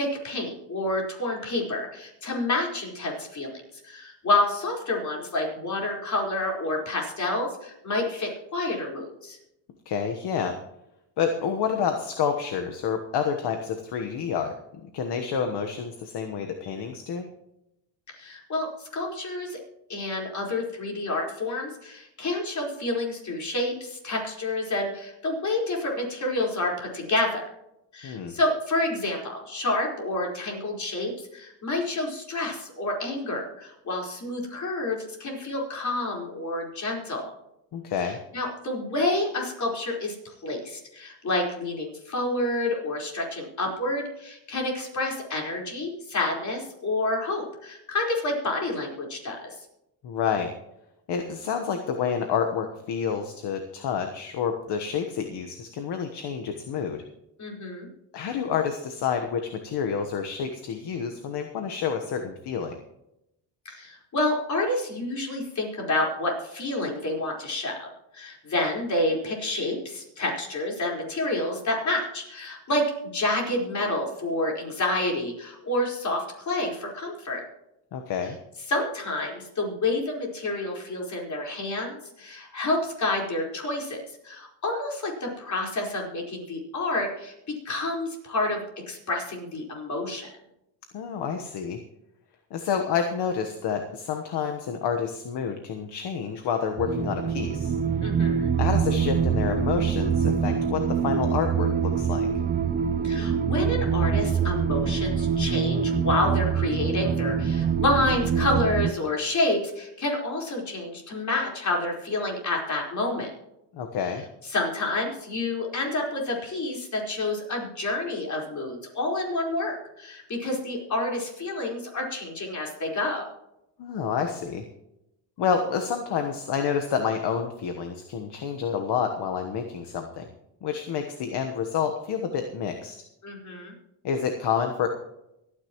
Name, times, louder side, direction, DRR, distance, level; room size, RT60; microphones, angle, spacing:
voice 1, 0.0-3.6 3.8-9.4 18.1-19.6 19.9-27.4 27.9-37.3 38.0-49.5 57.4-57.9 63.6-67.9 68.1-77.4 78.7-87.3 87.6-88.6 88.9-90.3 98.0-98.5 103.0-113.3 114.5-123.2 133.2-133.7, left 2 dB, 35° left, -1 dB, 4.6 m, -29 dB
voice 2, 9.8-10.6 11.2-14.5 14.8-17.3 28.0-28.3 37.7-38.2 50.0-50.5 51.1-57.0 58.1-62.7 77.9-78.4 90.9-91.8 92.5-97.7 98.6-102.3 113.7-114.2 123.8-124.6 125.4-130.2 130.6-132.9 134.0-134.9, left 7 dB, 55° left, 5 dB, 1.3 m, -28 dB
sound 1, 96.8-108.9, right 7 dB, 20° right, 0.5 m, -25 dB
24.0 x 10.0 x 3.1 m, 0.85 s
cardioid pair, 115°, 47 cm